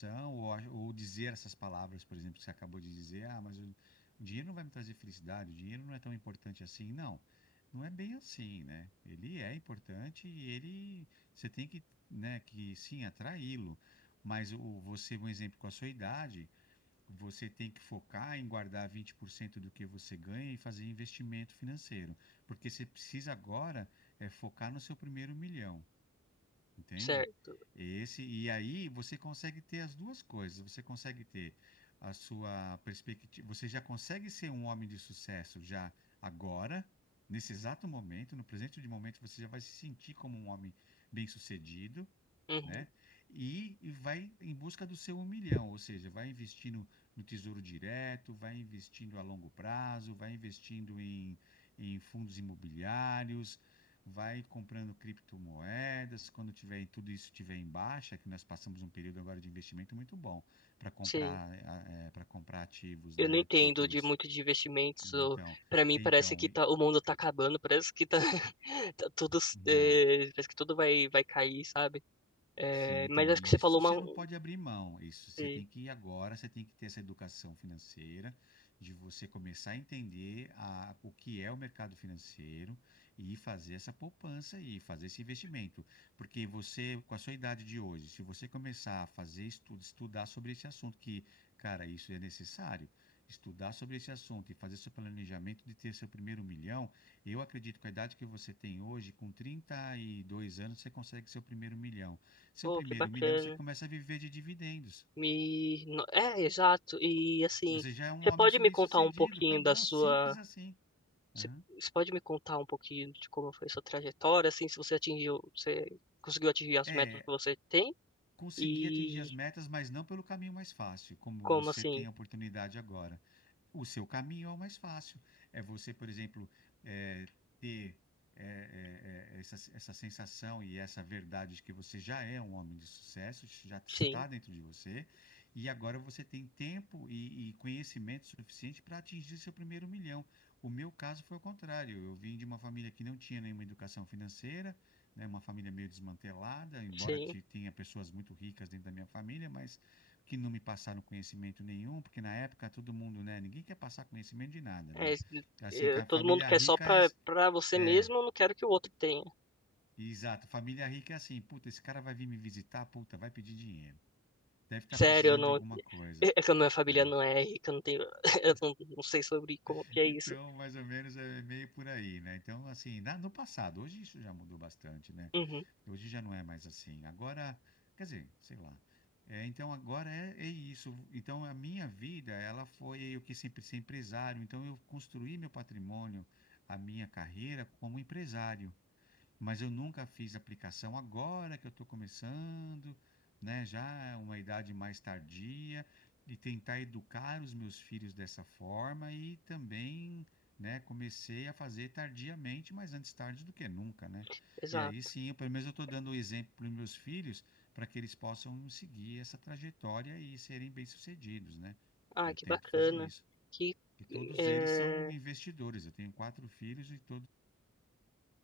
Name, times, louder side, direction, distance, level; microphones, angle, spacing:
voice 1, 0.0-7.2 7.7-11.8 12.1-16.5 17.1-25.8 26.9-27.2 27.8-35.9 36.2-36.9 37.3-42.1 42.6-64.1 65.0-65.6 66.0-66.5 69.5-70.0 72.7-105.0 107.7-110.7 111.3-111.6 116.9-117.2 118.4-127.3 127.6-128.0 128.4-144.8 145.2-155.1 155.6-157.1 157.8-158.1 160.0-164.0 164.7-166.3 166.9-167.1 169.7-175.3 175.9-178.8 179.3-188.7 189.1-193.0 193.4-200.3 200.6-211.8 212.3-213.2 214.1-217.3, left 2 dB, 40° left, 7.4 m, -45 dB
voice 2, 27.0-27.6 42.5-42.8 61.0-61.4 63.2-72.0 72.6-74.0 75.4-75.6 102.6-102.8 103.2-103.6 105.2-107.8 108.2-110.4 111.4-117.9 118.6-119.3 121.4-122.0 133.9-134.2 146.9-147.3 154.9-155.4 155.7-159.3 164.9-165.6 166.2-170.3 175.3-175.6 204.3-204.9 212.1-213.1 213.5-213.7 214.1-215.1, left 2 dB, 20° left, 3.2 m, -31 dB
head